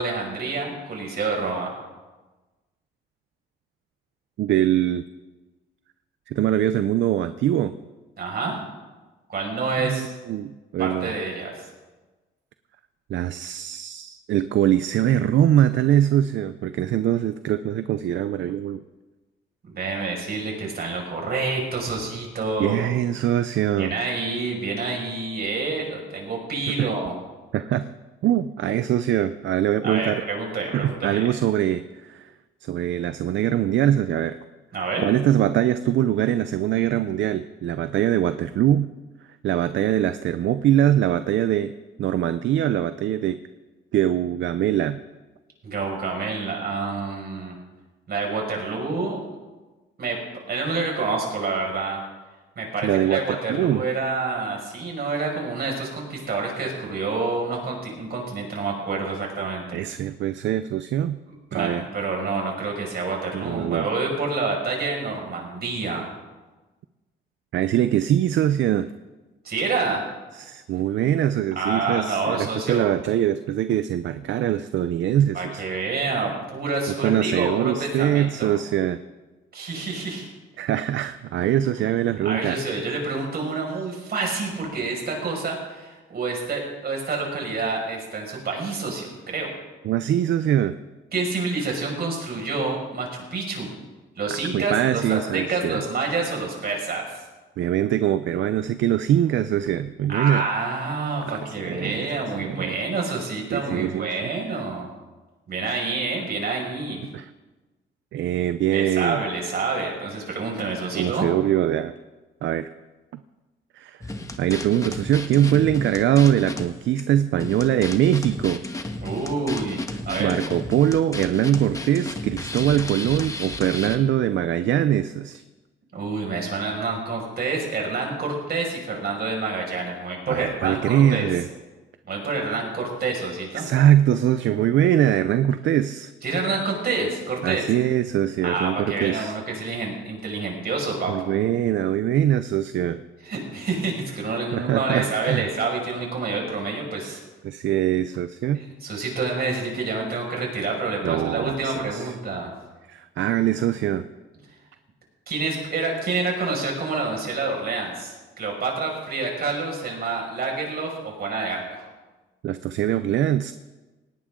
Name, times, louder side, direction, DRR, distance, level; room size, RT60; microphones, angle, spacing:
voice 1, 0.0-1.7 8.2-8.6 9.3-10.1 10.8-11.7 19.6-22.8 23.8-27.1 29.8-31.2 34.7-35.1 45.6-47.5 48.1-49.2 50.0-52.0 52.6-59.8 61.3-66.1 69.4-70.0 71.5-72.9 75.3-78.6 79.5-80.3 81.8-81.9 82.2-89.5 91.1-93.7 94.2-97.2 100.1-104.9 105.5-107.0 108.7-111.3 119.0-120.4 125.9-131.3 132.0-133.7 136.2-137.6 138.4-141.3 143.2-147.2 148.5-152.5 155.3-161.8, right 3 dB, 50° right, 0 dB, 6.0 m, -28 dB
voice 2, 4.4-5.0 6.3-7.7 9.8-11.1 13.1-18.8 22.6-23.9 26.8-26.9 27.5-27.9 28.2-30.2 30.7-32.3 32.6-34.4 35.0-38.9 39.4-41.7 42.0-43.4 43.9-45.0 52.8-53.2 53.5-53.8 59.7-61.2 61.5-61.8 63.3-63.9 67.5-68.9 70.3-75.6 76.9-79.0 80.6-82.6 89.8-90.7 94.5-95.8 97.6-100.4 101.2-102.8 103.5-104.1 107.1-107.3 108.1-109.2 110.9-111.9 112.4-112.7 113.7-114.0 114.4-118.6 120.2-125.4 130.3-131.5 133.5-136.1 137.4-139.3 141.1-143.0 144.5-145.5 147.0-147.1 147.4-148.6 151.0-152.1 152.9-154.0 162.4-163.5, right 11 dB, 70° right, 12 dB, 0.6 m, -22 dB
sound 1, 114.0-116.7 117.0-117.1 117.4-124.0, left 2 dB, 15° left, 1.6 m, -33 dB
19.0 x 17.5 x 3.8 m, 1.2 s
cardioid pair, 90°, 20 cm